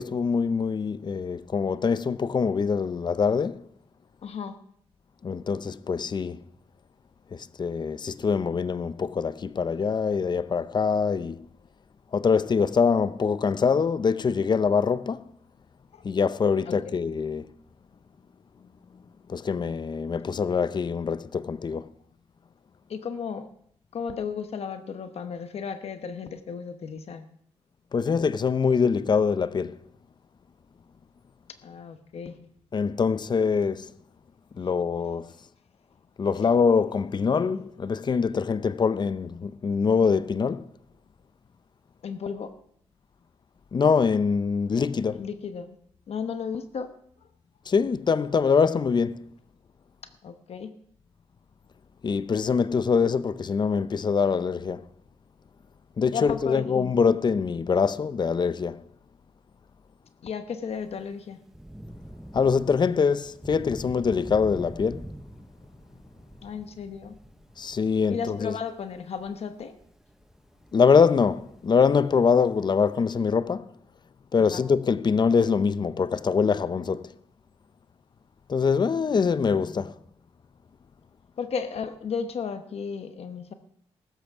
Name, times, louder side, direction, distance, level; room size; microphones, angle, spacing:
voice 1, 0.0-3.6 5.2-6.4 7.3-11.4 12.1-15.2 16.0-17.5 19.3-21.9 27.9-29.8 32.7-33.9 34.6-35.3 36.2-40.7 43.7-45.2 47.7-49.2 52.0-54.8 56.0-58.8 62.3-65.1 67.6-68.5 70.7-73.7 74.3-77.1 78.5-79.9, left 5 dB, 45° left, 0.5 m, -24 dB
voice 2, 4.2-4.6 15.9-16.0 16.7-17.0 22.9-23.5 23.9-27.2 31.6-32.4 42.0-42.5 45.2-45.8 46.1-46.9 50.2-50.7 56.1-57.0 60.2-61.4 66.4-67.2 68.1-69.7 74.4-74.6 81.4-83.5, left 6 dB, 70° left, 1.0 m, -34 dB
Thunder / Rain, 60.7-73.1, right 1 dB, 5° right, 0.6 m, -46 dB
15.5 x 13.0 x 3.6 m
cardioid pair, 90°, 11 cm